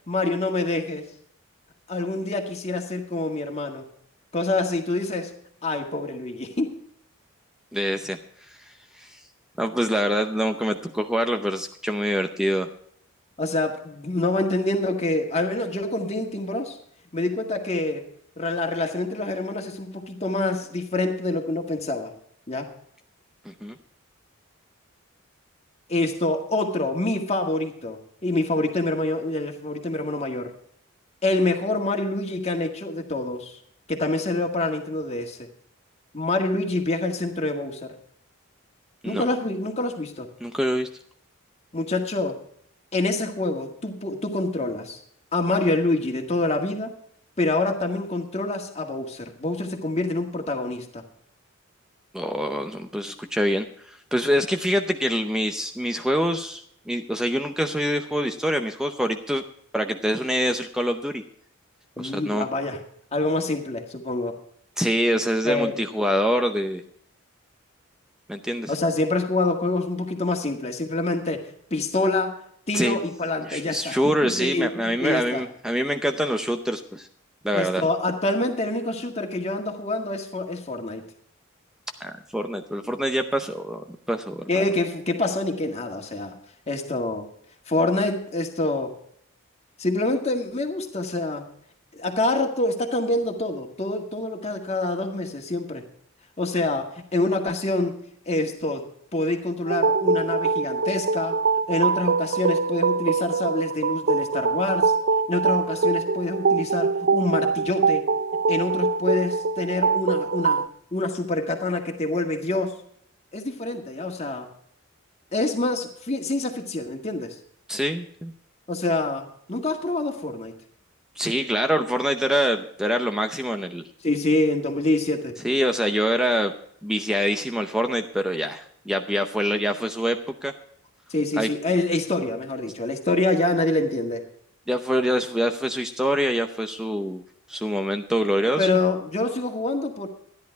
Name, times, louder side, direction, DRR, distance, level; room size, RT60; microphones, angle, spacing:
voice 1, 0.1-1.1 1.9-3.9 4.3-5.3 5.6-6.7 13.4-16.8 17.1-18.0 18.4-22.1 22.5-22.7 25.9-30.5 31.2-33.6 33.9-35.5 36.1-38.0 39.1-40.3 41.7-42.4 42.9-45.0 45.3-47.0 47.4-51.0 62.0-62.8 63.1-64.4 65.5-65.8 68.7-72.4 72.7-75.4 77.5-81.0 84.5-86.3 86.7-87.3 87.7-89.0 89.8-91.5 91.9-95.8 96.4-98.9 99.1-101.4 101.7-104.9 105.3-108.1 108.5-110.7 110.9-112.8 113.3-114.5 115.3-117.4 118.7-120.5 124.0-125.4 131.1-134.2 138.6-140.1, left 2 dB, 30° left, 3 dB, 1.8 m, -26 dB
voice 2, 7.7-8.2 8.7-9.2 9.6-12.7 23.5-23.8 39.0-39.3 40.4-40.9 52.1-59.4 59.7-61.2 62.0-62.5 64.8-66.8 68.3-68.7 72.7-73.0 73.5-77.1 77.4-77.8 82.0-84.7 117.7-118.3 121.2-123.8 125.4-126.5 126.8-130.5 131.4-131.5 134.7-137.2 137.5-138.7, equal, 5° right, 6 dB, 0.6 m, -25 dB
sound 1, 99.7-110.7, right 4 dB, 50° right, 0.5 m, -23 dB
13.5 x 10.5 x 4.6 m, 0.67 s
head